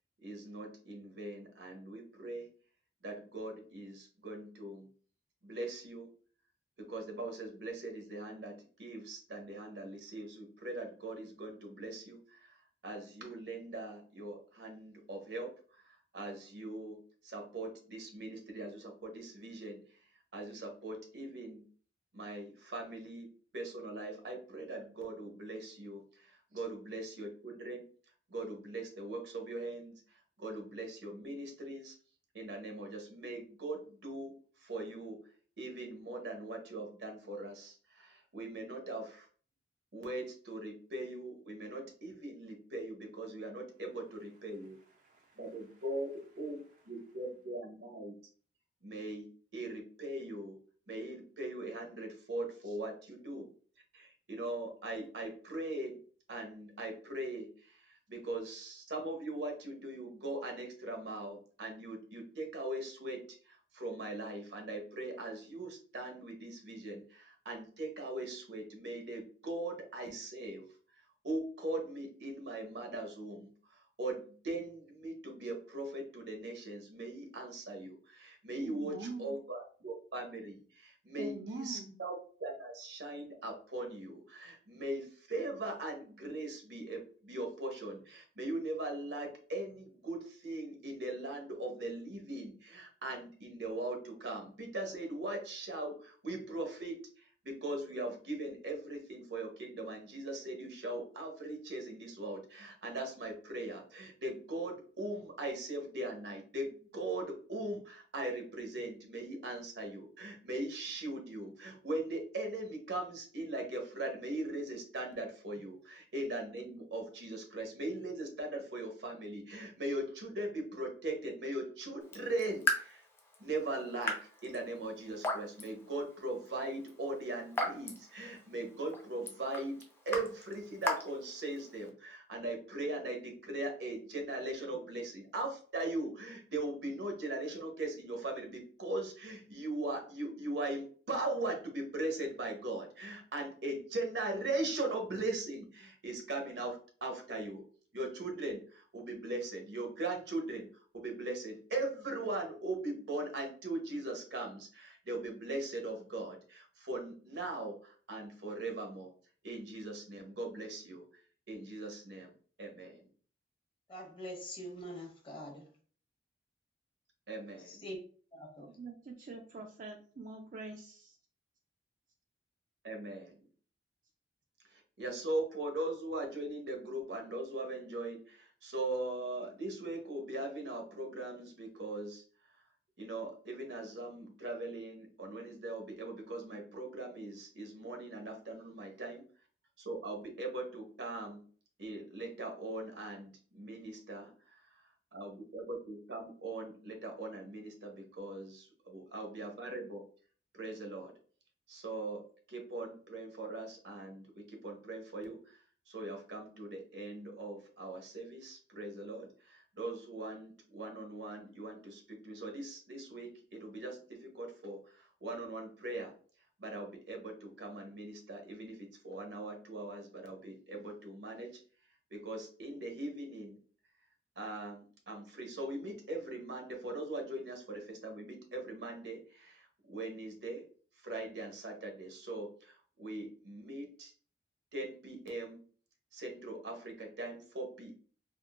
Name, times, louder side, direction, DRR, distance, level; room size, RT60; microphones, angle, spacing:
voice 1, 0.2-2.5 3.0-4.9 5.4-6.1 6.8-12.6 12.8-15.5 15.8-17.0 17.2-19.8 20.3-21.6 22.1-23.3 23.5-27.9 28.3-30.0 30.4-32.0 32.3-34.3 34.6-35.2 35.6-39.3 39.9-44.8 45.4-46.1 46.4-48.1 48.8-49.3 49.5-50.6 50.9-53.5 53.9-56.0 56.3-70.7 71.2-123.1 123.4-129.8 130.1-147.6 147.9-159.1 159.4-161.0 161.5-162.3 162.6-163.0 167.3-167.8 172.8-173.4 174.7-182.2 183.0-189.2 189.8-191.4 191.8-194.3 195.1-200.0 200.5-201.1 201.7-202.2 202.5-205.6 205.9-216.1 216.6-221.6 222.1-223.6 224.4-230.6 231.0-234.1 234.7-235.6 236.1-237.9, right 2 dB, 85° right, 3 dB, 0.9 m, -40 dB
voice 2, 45.0-45.4 78.6-79.4 81.2-81.9 168.6-171.2, right 3 dB, 45° right, 2 dB, 0.3 m, -45 dB
Raindrop / Drip, 122.0-131.9, left 2 dB, 15° left, 0.5 m, -40 dB
voice 3, 163.9-165.7 167.6-168.0 168.3-168.7, equal, 30° left, 1 dB, 0.8 m, -44 dB
3.6 x 2.5 x 2.3 m, 0.42 s
head